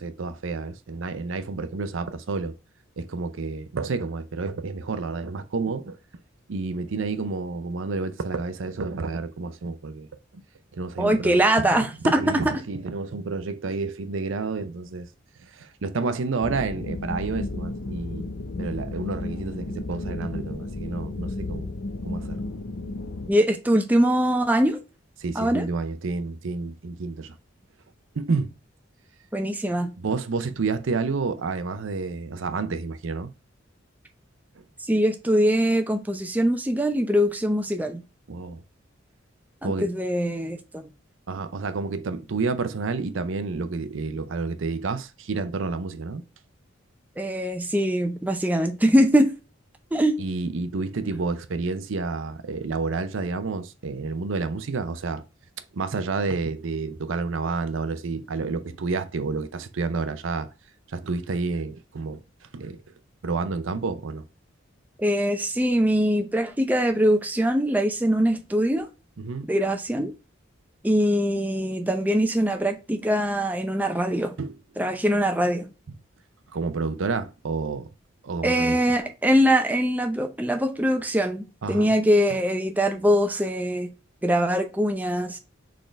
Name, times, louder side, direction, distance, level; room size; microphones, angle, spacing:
voice 1, 0.0-2.5 3.0-6.0 6.5-10.1 10.3-10.4 10.7-15.1 15.4-18.3 18.6-21.7 22.0-22.4 25.2-27.3 28.2-28.5 30.0-33.3 38.3-38.6 39.6-39.9 41.3-46.2 50.2-55.2 55.7-60.5 60.9-62.2 62.5-62.8 63.2-64.2 69.2-69.5 74.4-74.5 76.5-77.9 78.2-78.8 81.6-81.9, right 4 dB, 75° right, 0.6 m, -30 dB
voice 2, 11.0-12.5 23.3-24.8 25.4-25.7 29.3-29.9 34.8-38.0 39.6-40.9 47.2-49.3 49.9-50.2 65.0-68.9 69.5-70.1 70.8-74.3 74.8-75.7 78.4-83.9 84.2-85.4, equal, 10° right, 0.5 m, -22 dB
sound 1, 16.4-23.3, left 2 dB, 85° left, 0.7 m, -33 dB
4.2 x 3.7 x 3.2 m
head